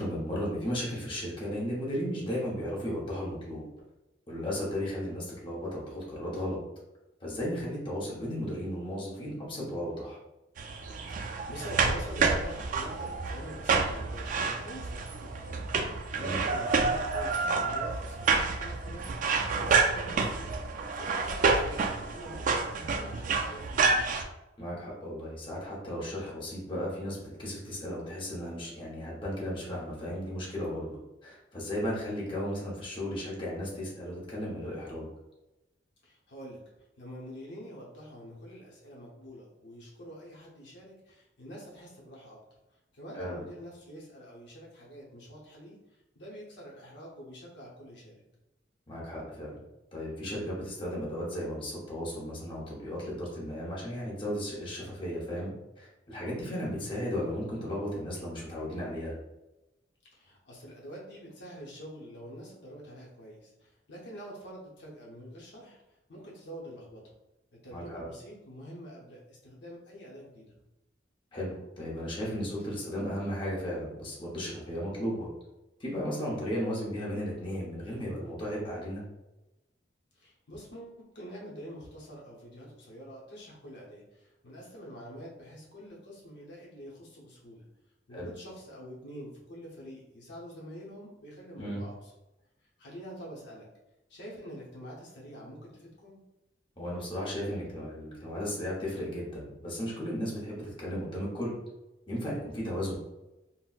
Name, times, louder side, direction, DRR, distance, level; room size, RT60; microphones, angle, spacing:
voice 1, 0.0-3.7 4.3-6.6 7.2-10.2 16.2-16.4 24.6-35.1 43.1-43.4 48.9-49.6 49.9-59.1 67.7-68.1 71.3-75.3 75.8-79.0 88.1-88.3 91.6-91.8 96.8-101.6 102.1-103.0, equal, 30° left, -5 dB, 0.8 m, -35 dB
sound 1, 10.6-24.2, right 4 dB, 45° right, 0.3 m, -29 dB
voice 2, 11.1-20.6 20.9-24.2 36.0-36.6 37.0-42.4 42.9-45.8 46.1-48.1 56.6-56.9 60.1-65.8 66.1-67.1 67.5-70.5 80.1-87.6 88.1-92.1 92.8-93.7 94.1-96.2, equal, 65° left, -4 dB, 0.8 m, -46 dB
3.9 x 2.0 x 2.3 m, 0.97 s
head